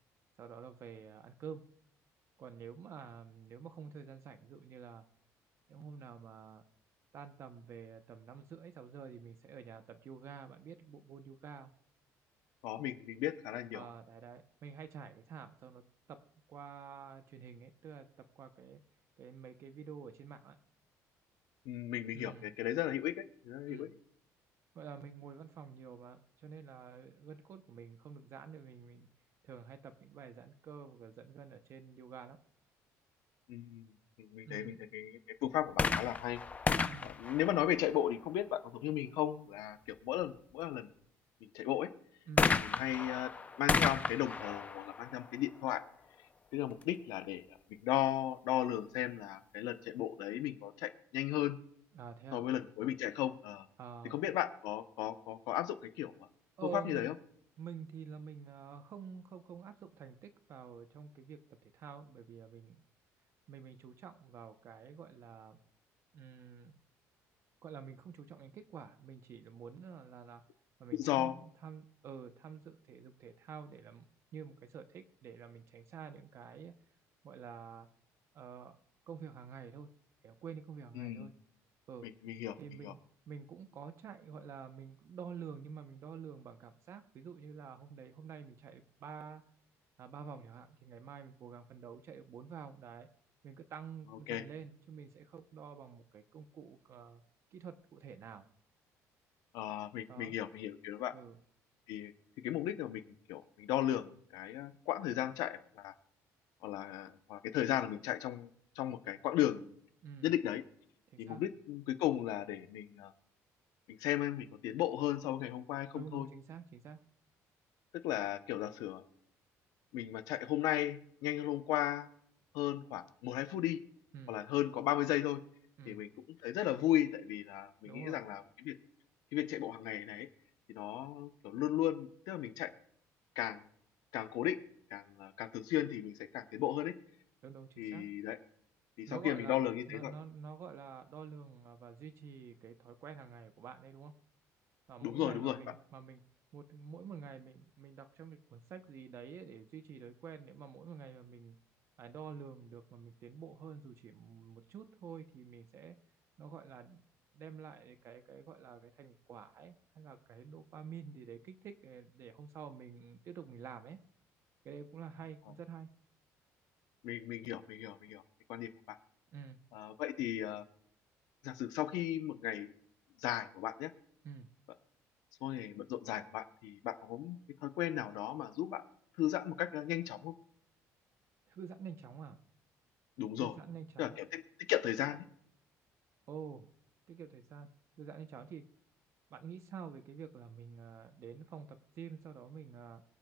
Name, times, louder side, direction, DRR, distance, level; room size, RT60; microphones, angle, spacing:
voice 1, 0.4-1.7 2.4-5.1 5.7-6.6 7.1-11.7 13.7-18.8 19.2-20.6 22.1-22.5 23.7-23.9 24.7-29.1 29.4-32.4 34.4-34.8 36.9-37.2 42.3-42.5 51.9-52.5 53.8-54.2 56.6-57.1 57.6-62.8 63.5-65.6 66.1-66.8 67.6-70.4 70.8-74.1 74.3-76.7 77.2-77.9 78.3-78.8 79.1-79.9 80.2-81.3 81.9-82.1 82.6-83.0 83.3-89.4 90.0-93.1 93.4-97.2 97.5-98.5 100.1-100.4 101.1-101.4 110.0-110.3 111.1-111.4 115.9-117.0 124.1-124.4 125.8-126.0 127.8-128.2 137.4-138.1 139.1-144.1 144.9-146.2 146.5-151.6 152.0-156.0 156.4-157.0 157.3-164.0 164.6-165.9 169.3-169.6 174.2-174.5 181.5-182.4 183.4-184.2 186.3-186.7 187.1-188.6 189.3-193.0, right 7 dB, 50° right, 9 dB, 0.8 m, -49 dB
voice 2, 12.6-13.9 21.7-23.9 33.5-33.9 34.2-36.4 37.0-40.9 41.4-41.9 42.6-43.3 43.6-45.8 46.5-47.6 47.8-51.6 52.3-53.7 54.1-56.1 56.7-57.1 70.9-71.4 81.0-81.3 82.0-82.6 82.8-82.9 94.3-94.4 99.5-101.1 101.9-102.1 102.4-103.0 103.3-105.9 106.6-108.5 108.7-109.7 110.2-110.6 111.2-113.1 113.9-116.3 117.9-119.0 119.9-122.1 122.5-123.8 124.3-125.4 125.9-128.7 129.3-130.3 130.7-132.7 133.4-133.6 134.1-134.6 134.9-136.9 137.8-138.4 139.0-140.1 145.0-145.6 167.0-168.2 168.5-169.0 169.7-170.6 171.4-172.7 173.2-173.9 175.4-178.8 179.2-180.3 183.2-183.5 184.0-184.4 184.7-185.3, left 13 dB, 90° left, 10 dB, 0.8 m, -36 dB
sound 1, 35.7-38.3 42.4-46.0 46.8-46.9, left 5 dB, 25° left, 0.6 m, -33 dB
23.0 x 9.1 x 2.3 m, 0.65 s
cardioid pair, 135°, 6 cm